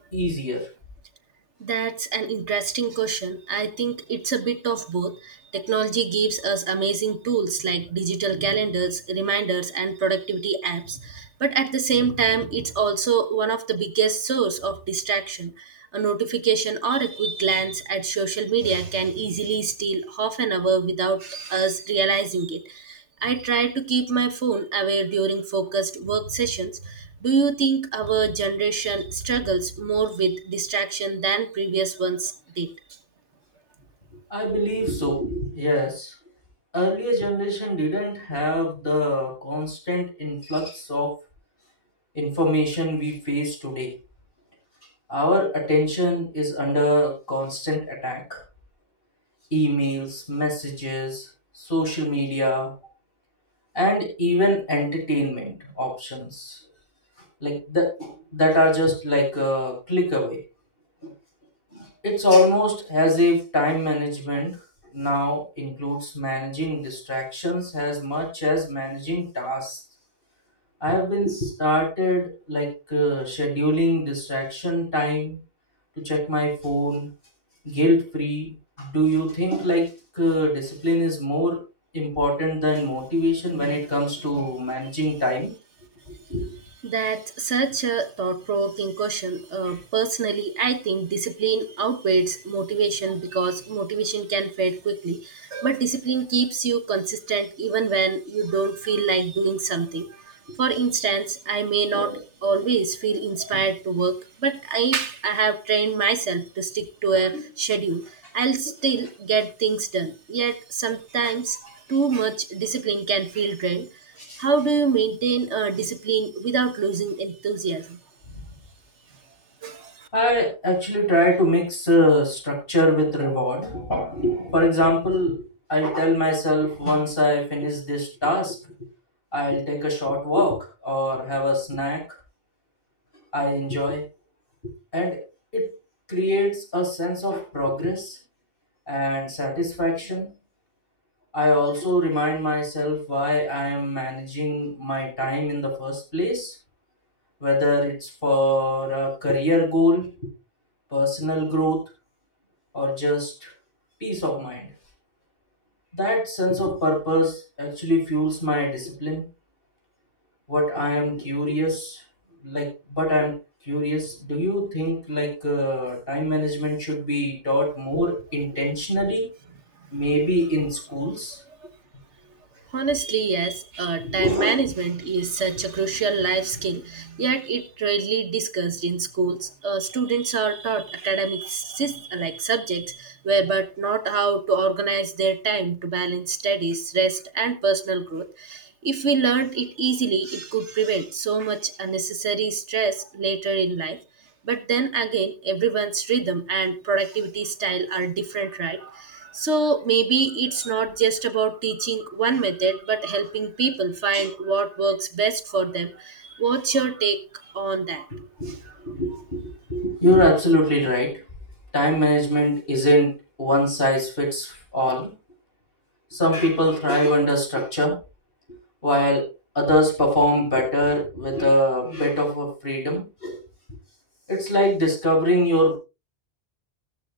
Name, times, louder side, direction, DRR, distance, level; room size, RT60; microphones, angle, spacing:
voice 1, 0.1-0.7 34.3-36.1 36.7-41.2 42.1-43.9 45.1-48.4 49.5-51.3 51.5-52.7 53.7-56.6 57.4-60.4 61.0-61.1 61.7-64.6 64.9-69.8 70.8-75.4 76.0-77.1 77.6-81.6 81.9-85.5 86.3-86.5 89.7-89.8 101.9-102.2 103.5-103.7 114.3-114.4 120.1-128.6 129.3-130.6 130.8-132.2 133.3-134.0 134.9-135.2 135.5-135.7 136.1-138.2 138.9-140.3 141.3-146.5 147.4-150.1 150.9-151.8 152.7-153.5 154.0-154.7 155.9-159.2 160.5-162.0 162.4-163.3 163.7-169.3 169.9-171.4 174.1-174.6 204.1-204.2 208.4-209.4 209.7-211.1 211.7-213.1 213.4-215.1 216.1-218.0 218.8-219.3 219.5-223.4 224.3-225.8, equal, 55° left, 1 dB, 6.6 m, -23 dB
voice 2, 1.6-32.7 86.8-118.0 119.6-120.1 172.7-194.0 194.4-207.2 207.5-208.0 208.4-208.8, right 5 dB, 80° right, 11 dB, 1.6 m, -25 dB
16.0 x 14.0 x 2.5 m, 0.27 s
omnidirectional pair, 1.2 m